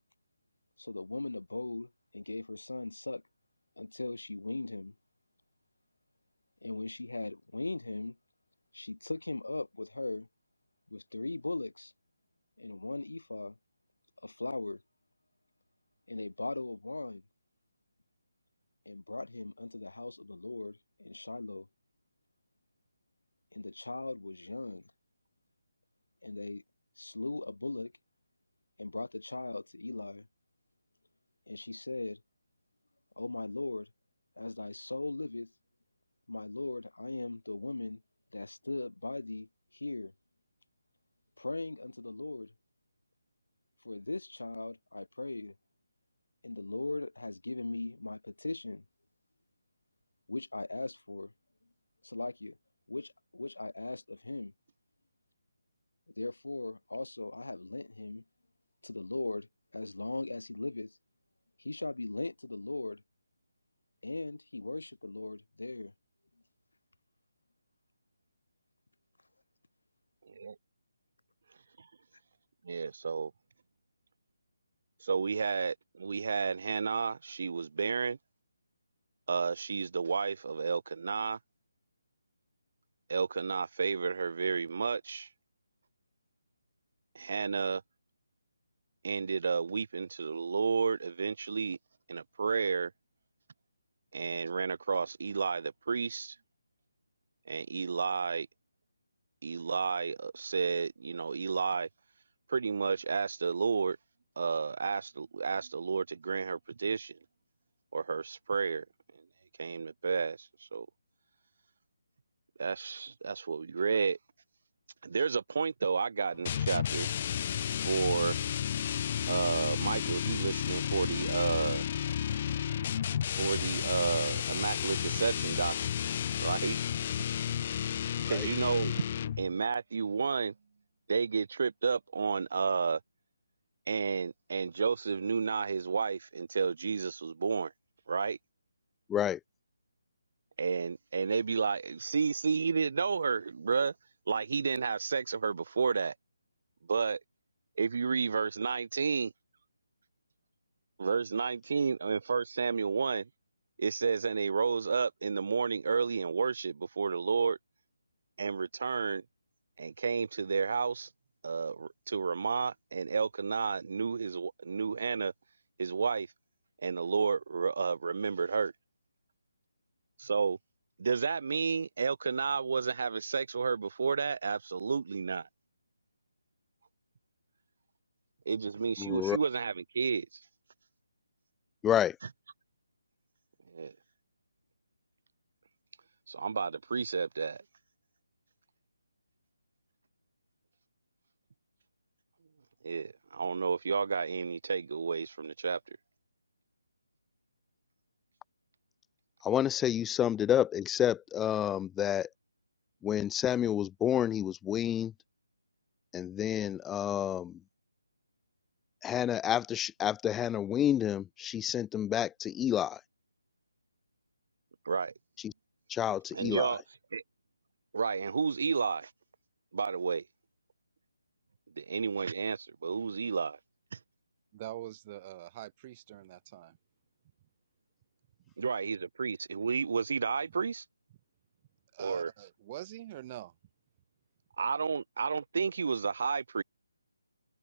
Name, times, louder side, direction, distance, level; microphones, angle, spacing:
voice 1, 0.8-3.2 3.8-4.9 6.6-8.2 8.7-10.3 10.9-11.9 12.6-13.5 14.2-14.8 16.1-17.2 18.8-21.7 23.5-24.8 26.2-26.6 27.0-27.9 28.8-30.3 31.5-32.2 33.2-33.9 34.4-35.5 36.3-38.0 38.3-40.1 41.4-42.5 43.8-45.5 46.4-48.8 50.3-51.3 52.0-52.6 52.9-54.5 56.1-58.2 58.8-61.0 61.6-63.0 64.0-65.9, left 2 dB, 80° left, 3.2 m, -38 dB
voice 2, 72.6-73.3 75.0-78.2 79.3-81.4 83.1-85.3 87.1-87.8 89.0-91.8 92.1-92.9 94.1-96.4 97.5-98.5 99.4-101.9 102.5-104.0 104.4-107.2 107.9-108.8 109.6-110.9 112.6-114.2 115.0-117.1 117.8-118.4 119.3-121.8 123.3-125.7 126.4-126.8 128.3-129.0 129.4-130.5 131.1-133.0 133.9-137.7 138.1-138.4 140.6-143.9 144.3-146.1 146.9-147.2 147.8-149.3 151.0-153.3 153.8-157.6 158.4-159.2 159.8-161.1 161.4-165.3 165.8-166.3 166.8-168.7 170.2-170.6 171.0-175.5 178.5-180.3 183.7-183.9 186.3-187.6 192.8-195.8 214.9-215.1 216.3-216.8 217.1-217.2 217.9-219.1 219.7-220.2 221.8-223.6 228.6-230.8 232.0-232.3 234.6-236.6, right 5 dB, 55° right, 2.4 m, -31 dB
sound 1, 116.5-129.5, left 9 dB, 35° left, 1.2 m, -32 dB
voice 3, 179.0-179.4 181.8-182.1 199.4-202.3 203.0-205.1 206.1-207.5 209.0-213.0 215.4-215.5 215.9-216.7, left 10 dB, 10° left, 0.3 m, -29 dB
voice 4, 224.5-226.8 231.9-233.5, right 14 dB, 25° right, 2.5 m, -44 dB
figure-of-eight pair, 155°, 0 cm